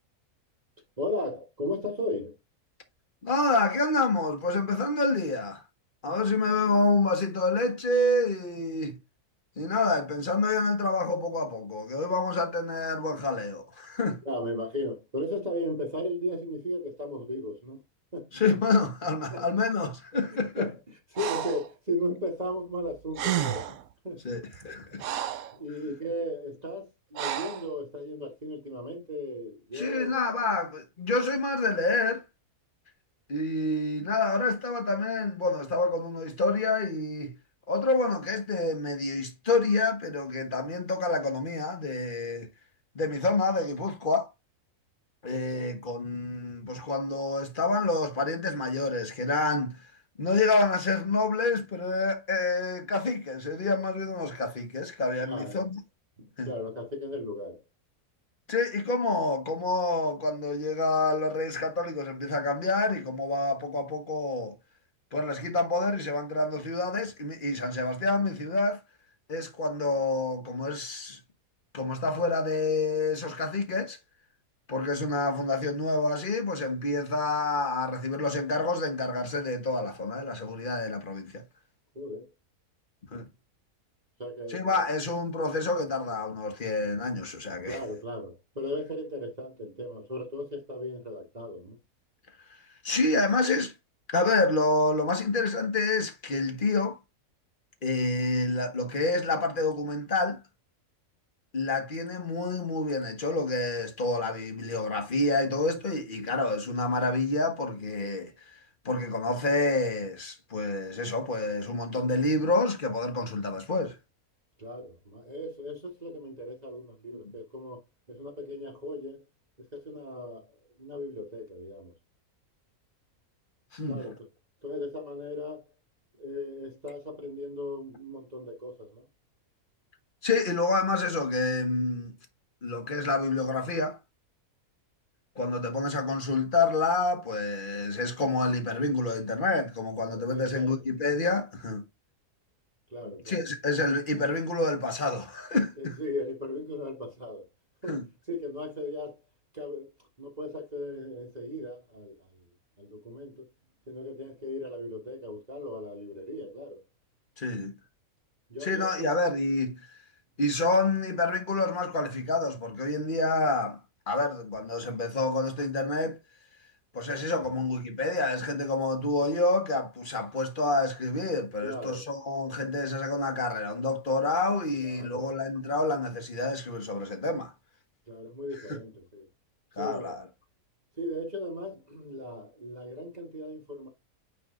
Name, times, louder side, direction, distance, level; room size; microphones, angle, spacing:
voice 1, 1.0-2.4 14.3-17.8 18.1-18.3 19.3-19.5 20.6-23.7 24.0-24.2 25.5-30.2 45.5-45.7 55.2-55.6 56.2-57.6 81.9-82.3 84.2-84.8 87.6-91.8 114.6-117.8 118.1-119.2 119.6-122.0 123.9-124.3 124.6-125.7 126.2-129.1 140.1-140.7 142.9-143.5 145.8-147.5 147.8-148.0 148.3-149.2 149.5-149.9 150.2-152.5 152.8-153.5 153.9-156.8 158.5-159.1 167.4-167.5 171.6-172.1 174.8-175.3 178.1-179.3 179.7-180.2 181.0-183.9, left 1 dB, 25° right, 1.8 m, -36 dB
voice 2, 3.2-5.6 6.0-9.0 9.6-14.2 18.3-20.7 24.2-25.0 29.7-32.2 33.3-37.3 37.7-42.5 42.9-44.3 45.2-49.8 50.2-55.8 56.4-56.5 58.5-64.6 65.1-68.8 69.3-71.2 71.7-74.0 74.7-81.4 83.1-83.3 84.5-87.8 92.8-93.7 94.1-97.0 97.8-100.4 101.5-108.3 108.8-114.0 123.7-124.0 130.2-132.2 132.6-134.0 135.4-141.8 143.3-145.9 147.9-148.0 157.4-157.8 158.6-160.0 160.4-163.8 164.1-166.2 166.9-177.5 179.8-180.2, left 3 dB, 35° left, 1.5 m, -28 dB
Breathing, 21.2-21.7 22.9-23.0 23.1-23.8 24.5-25.6 27.1-27.7, right 11 dB, 70° right, 1.1 m, -31 dB
9.4 x 3.3 x 3.8 m
omnidirectional pair, 1.6 m